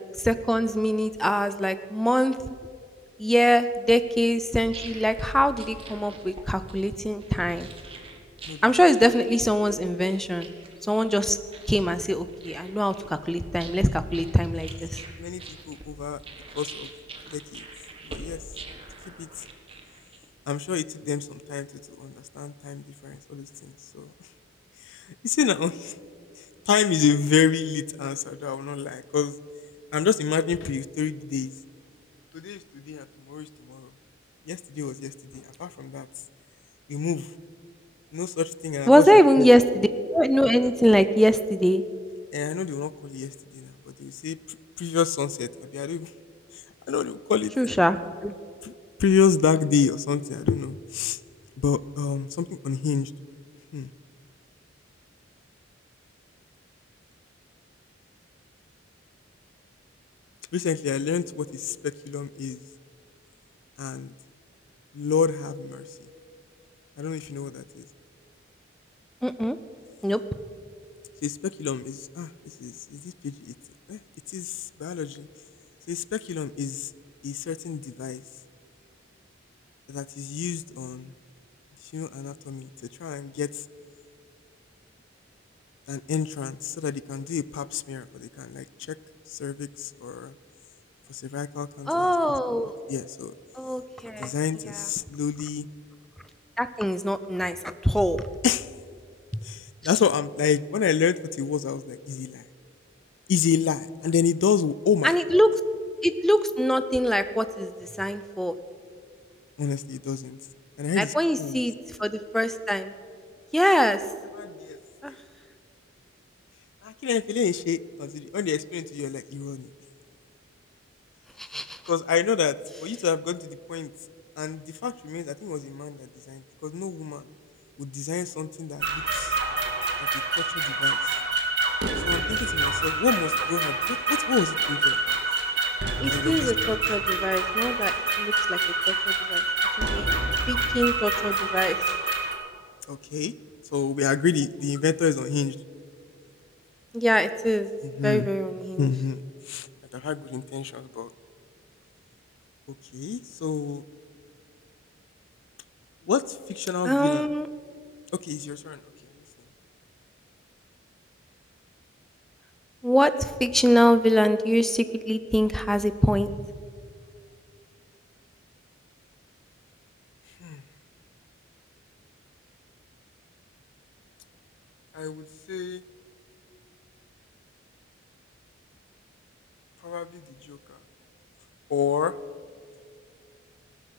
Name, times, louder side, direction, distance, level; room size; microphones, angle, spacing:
voice 1, 0.2-2.4 3.2-7.7 8.6-10.5 10.8-11.4 11.7-15.0 38.9-41.8 47.6-48.3 69.2-69.6 70.0-70.2 91.9-92.7 93.6-94.3 94.7-94.8 96.6-98.3 105.0-105.5 106.0-107.7 108.0-108.6 111.0-111.7 112.0-112.9 113.5-114.0 115.0-115.1 121.4-121.8 136.0-138.6 138.9-139.4 139.8-140.1 140.5-141.8 146.9-147.7 148.0-148.9 156.8-157.5 162.8-166.3, equal, ahead, 0.4 m, -23 dB
sound 1, 4.3-20.4, right 3 dB, 30° right, 1.4 m, -44 dB
voice 2, 15.2-16.2 16.6-16.9 17.3-17.6 18.0-18.4 19.2-19.3 20.5-21.7 22.0-23.5 23.9-24.1 24.9-25.9 26.7-29.4 29.9-31.5 32.3-33.9 34.5-36.1 36.9-37.3 38.1-39.1 39.4-39.5 42.3-44.4 44.8-46.1 46.9-47.5 48.6-48.7 49.0-51.2 51.6-53.1 53.7-53.9 60.5-62.6 63.8-64.1 64.9-65.9 67.0-67.8 71.2-72.3 72.6-73.5 73.9-74.0 74.3-75.3 75.9-76.9 77.2-78.2 79.9-81.1 81.9-82.7 83.0-83.5 85.9-89.0 89.4-90.3 91.1-92.1 92.9-93.3 94.2-95.7 98.4-98.7 99.5-102.4 103.3-105.2 109.6-110.4 110.8-111.6 114.4-114.8 116.8-119.7 121.9-123.9 124.4-127.2 127.8-129.3 130.0-130.1 130.4-131.0 132.0-135.2 136.1-136.8 142.9-143.3 143.7-145.5 147.8-148.3 148.8-149.2 149.5-149.7 149.9-151.1 152.9-153.8 156.1-157.3 158.1-158.8 170.4-170.6 174.9-175.8 179.8-180.8 181.7-182.1, left 7 dB, 75° left, 0.3 m, -28 dB
sound 2, 128.8-142.3, right 3 dB, 55° right, 2.0 m, -26 dB
17.0 x 13.0 x 6.2 m
head